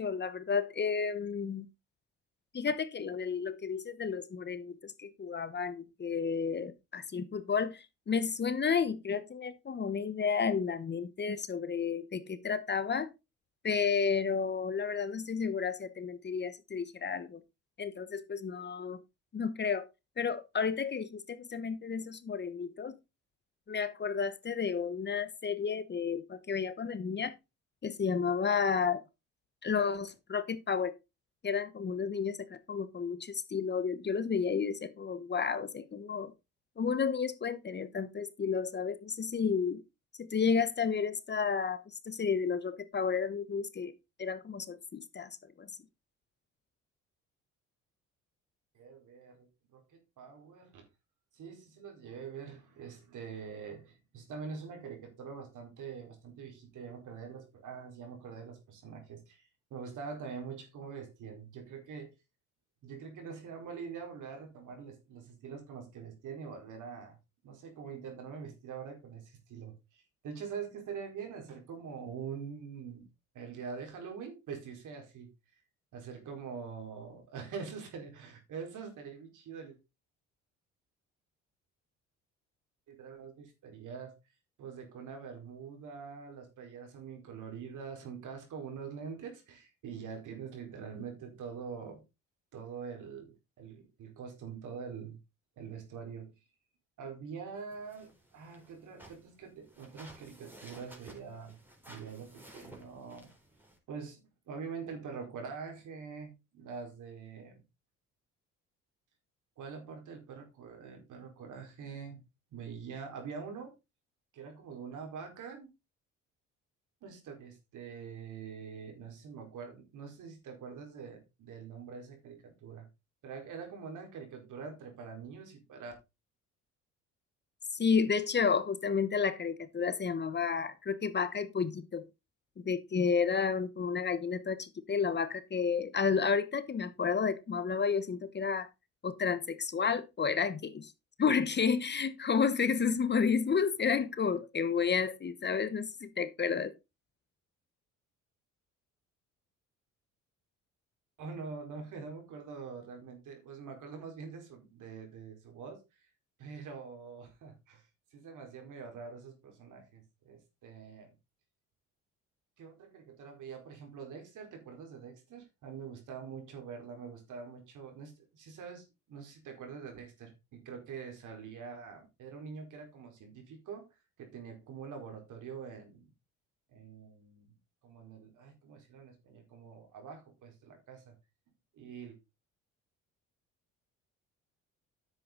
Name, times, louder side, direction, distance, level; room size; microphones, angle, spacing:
voice 1, 0.0-1.7 2.5-13.1 13.6-17.4 17.8-19.0 19.3-19.9 20.2-23.0 23.7-27.3 27.8-29.0 29.6-30.9 31.4-36.3 36.8-39.8 40.2-43.9 44.2-45.7 127.7-132.1 132.6-138.7 139.0-140.9 141.2-146.7, left 6 dB, 35° left, 1.0 m, -31 dB
voice 2, 48.7-50.9 51.3-62.1 62.8-67.2 67.4-73.1 73.3-75.3 75.9-79.8 82.9-84.2 84.6-92.0 92.5-95.2 95.6-96.3 97.0-101.6 101.9-103.3 103.9-107.6 109.6-112.2 112.5-113.7 114.3-115.7 117.0-122.9 123.2-125.9 151.2-155.8 156.4-157.9 158.1-161.1 162.6-173.9 174.2-176.0 176.7-177.6 177.8-181.2 181.8-182.2, right 6 dB, 70° right, 4.5 m, -45 dB
sound 1, 97.6-103.8, right 1 dB, 5° right, 4.2 m, -55 dB
9.8 x 7.8 x 3.9 m
supercardioid pair, 80°, 32 cm